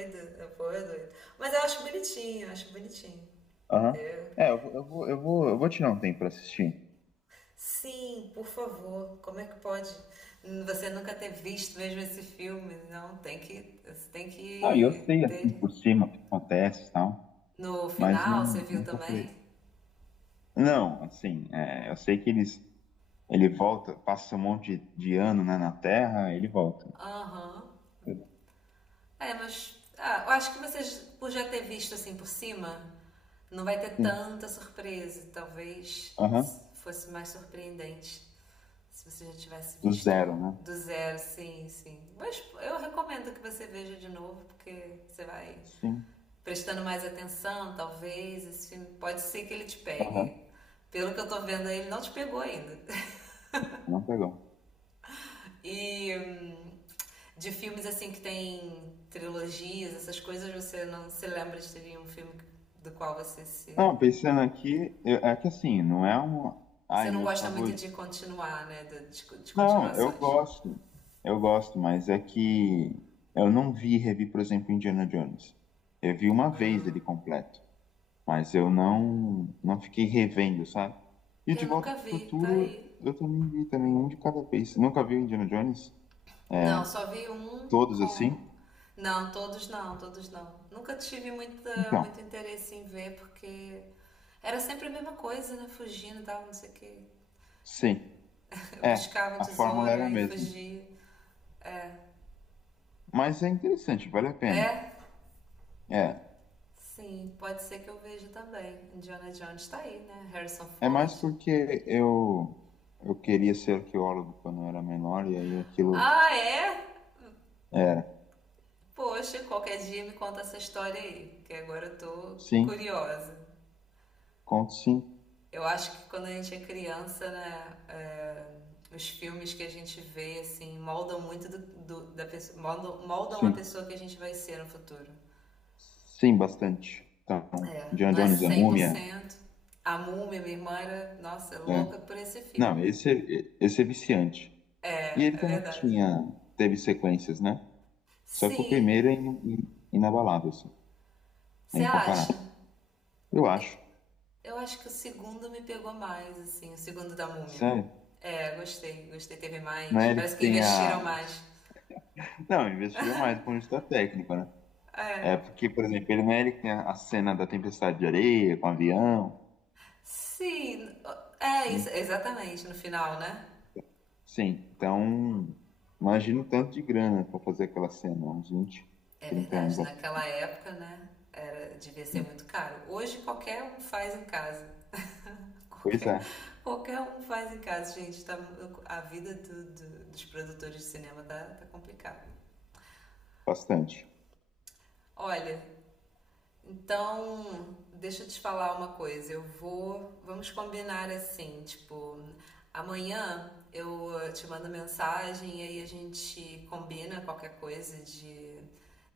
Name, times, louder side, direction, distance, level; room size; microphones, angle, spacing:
voice 1, 0.0-3.3 3.9-4.3 7.6-15.6 17.6-19.3 27.0-27.7 29.2-29.7 30.0-32.9 33.5-36.1 36.9-38.2 39.1-45.6 46.5-50.3 50.9-53.8 55.0-56.7 57.2-62.3 62.8-63.9 67.0-70.3 76.5-77.0 81.5-82.9 86.5-87.7 88.0-88.4 89.0-93.8 94.4-97.0 98.5-100.9 101.6-101.9 104.5-104.9 107.0-111.2 115.4-115.6 115.9-116.8 117.2-117.3 119.0-123.5 125.5-135.2 137.6-139.3 139.8-142.9 144.8-145.9 148.3-148.9 151.8-152.5 154.4-157.8 158.2-161.4 162.9-163.3 164.9-165.3 169.8-173.4 179.2-181.0 181.3-192.2 195.2-195.6 196.7-202.3 202.7-208.7, right 2 dB, 25° right, 2.6 m, -37 dB
voice 2, 4.4-6.7 14.6-15.5 15.8-17.2 18.0-18.8 19.1-19.2 20.6-22.6 23.3-26.7 28.1-28.2 34.0-34.1 36.2-36.5 39.8-40.6 45.8-46.0 50.0-50.3 53.9-54.3 63.8-66.5 66.9-67.3 67.6-67.7 69.5-70.8 71.2-73.0 73.4-75.5 76.0-77.4 78.3-80.9 81.5-81.8 82.3-82.7 83.0-85.9 86.5-86.8 87.7-88.3 91.8-92.1 97.7-98.0 98.8-99.0 99.6-100.5 103.1-104.6 105.9-106.2 110.8-112.5 113.0-116.0 117.7-118.0 122.4-122.7 124.5-125.0 133.4-133.5 136.1-137.0 137.3-139.0 141.7-141.9 142.6-144.5 145.2-147.6 148.3-149.7 149.9-150.6 151.7-152.3 153.3-153.8 157.6-157.9 159.9-161.0 161.9-164.5 165.2-169.3 171.7-171.8 174.3-175.5 176.0-178.8 179.3-179.9 182.1-182.3 185.8-186.2 193.5-194.0, left 9 dB, 50° left, 0.3 m, -28 dB
15.0 x 14.5 x 3.4 m
supercardioid pair, 75°, 2 cm